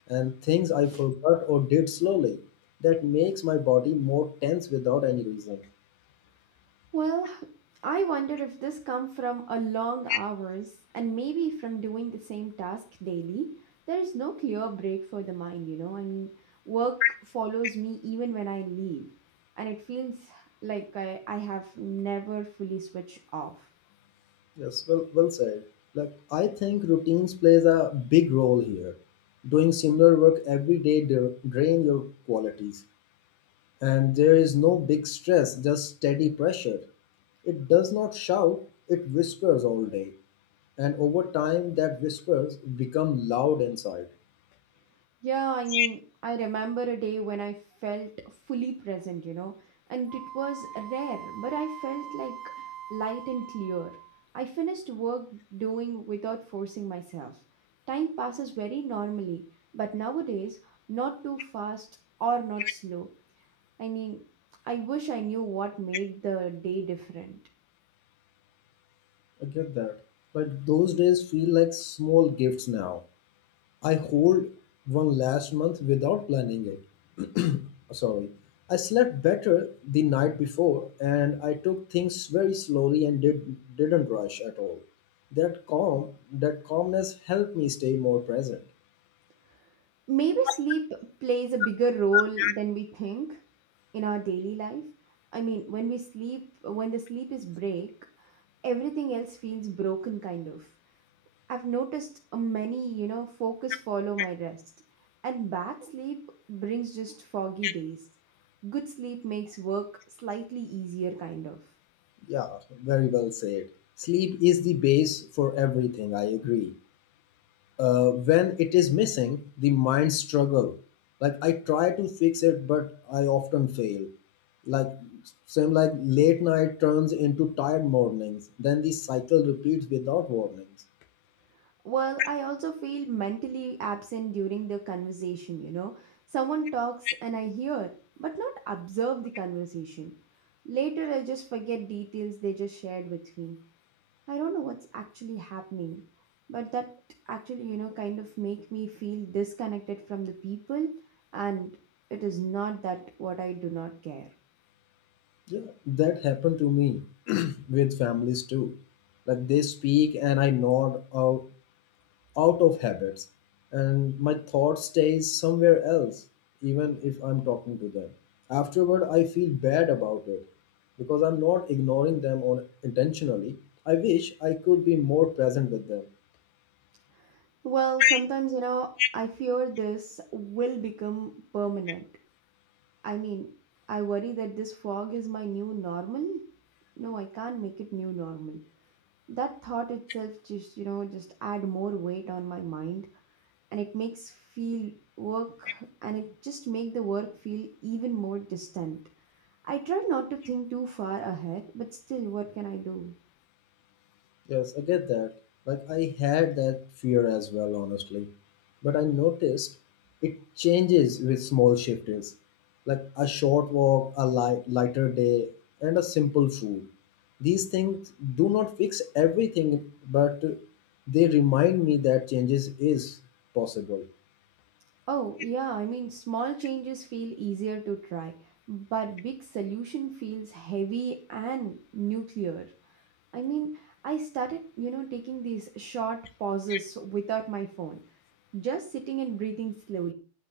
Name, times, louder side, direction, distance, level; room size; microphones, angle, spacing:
voice 1, 0.1-2.4 2.8-5.7 10.1-10.2 17.0-17.1 24.6-25.6 26.0-28.9 29.4-32.7 33.8-36.8 37.5-40.1 40.8-44.1 45.7-45.9 69.4-70.0 70.4-73.0 73.8-74.6 74.9-76.8 77.2-78.3 78.7-84.8 85.3-88.6 92.1-92.5 107.6-107.7 112.3-113.7 114.0-116.8 117.8-120.8 121.2-124.1 124.7-125.2 125.5-130.7 155.5-158.8 159.3-161.5 162.4-163.3 163.7-166.2 166.6-168.1 168.5-170.4 171.0-173.6 173.9-176.1 178.0-178.2 179.0-179.1 204.5-205.3 205.7-208.3 208.8-209.8 210.2-212.3 212.9-215.5 215.8-216.9 217.4-220.6 221.1-223.2 223.6-224.1 236.7-236.8, left 13 dB, 85° left, 3.4 m, -25 dB
voice 2, 6.9-7.5 7.8-13.5 13.9-16.3 16.7-17.0 17.3-19.1 19.6-23.7 45.2-49.5 49.9-53.9 54.3-57.4 57.9-59.4 59.7-61.9 62.2-63.1 63.8-64.2 64.6-67.4 90.1-90.8 91.2-93.4 93.9-94.9 95.3-97.9 98.2-98.3 98.6-100.7 101.5-104.6 105.2-106.2 106.5-108.0 108.6-109.9 110.2-111.6 131.9-137.9 138.2-140.1 140.7-143.6 144.3-146.0 146.5-146.9 147.3-150.9 151.3-151.7 152.1-154.3 177.2-177.3 177.6-182.0 183.0-183.5 183.9-186.4 187.0-188.6 189.3-193.1 193.7-199.0 199.7-203.1 225.1-228.3 228.7-232.7 233.3-238.0 238.5-240.1, right 7 dB, 75° right, 1.8 m, -32 dB
Wind instrument woodwind instrument, 50.1-54.2, right 11 dB, 25° right, 1.3 m, -42 dB
14.0 x 9.0 x 5.8 m
omnidirectional pair, 5.3 m